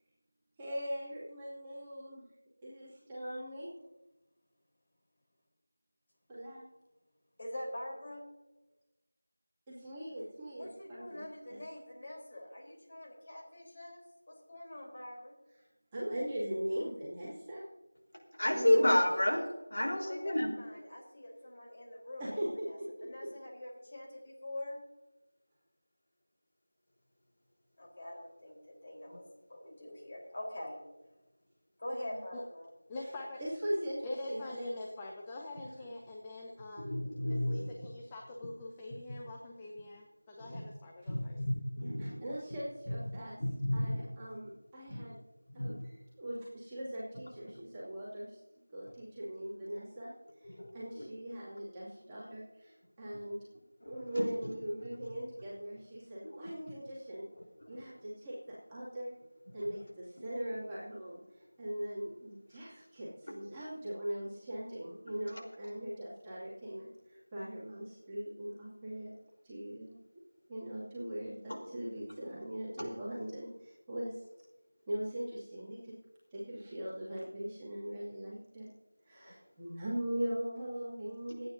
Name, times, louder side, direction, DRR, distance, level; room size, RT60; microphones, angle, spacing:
voice 1, 0.6-2.2 2.6-3.7 6.3-6.7 9.7-11.6 15.9-17.6 18.5-18.8 22.2-23.3 31.9-32.2 33.0-33.1 33.4-34.7 35.6-35.9 41.0-41.1 41.8-43.4 43.7-45.2 45.5-48.4 48.7-53.4 53.8-57.3 57.7-59.1 59.5-69.1 69.4-70.0 70.5-74.3 74.9-76.0 76.3-78.7 79.0-81.5, right 1 dB, 10° right, -9 dB, 2.4 m, -40 dB
voice 2, 7.4-8.3 10.6-14.0 14.3-15.4 18.7-19.1 20.0-24.8 27.8-30.8 31.8-32.7, left 1 dB, 30° left, -2 dB, 4.0 m, -45 dB
voice 3, 18.3-19.4 19.7-20.5 36.8-37.7 40.4-40.6 41.1-42.2 43.4-44.1 44.9-45.0 45.5-45.9 50.4-50.7 51.0-51.1 53.8-54.2 56.2-56.3 57.4-57.5 79.2-79.3, left 1 dB, 45° left, -2 dB, 3.9 m, -31 dB
voice 4, 32.9-33.4 34.0-36.9 37.2-41.4, left 2 dB, 10° left, -1 dB, 0.7 m, -44 dB
27.0 x 9.5 x 2.7 m, 1.1 s
figure-of-eight pair, 170°, 0 cm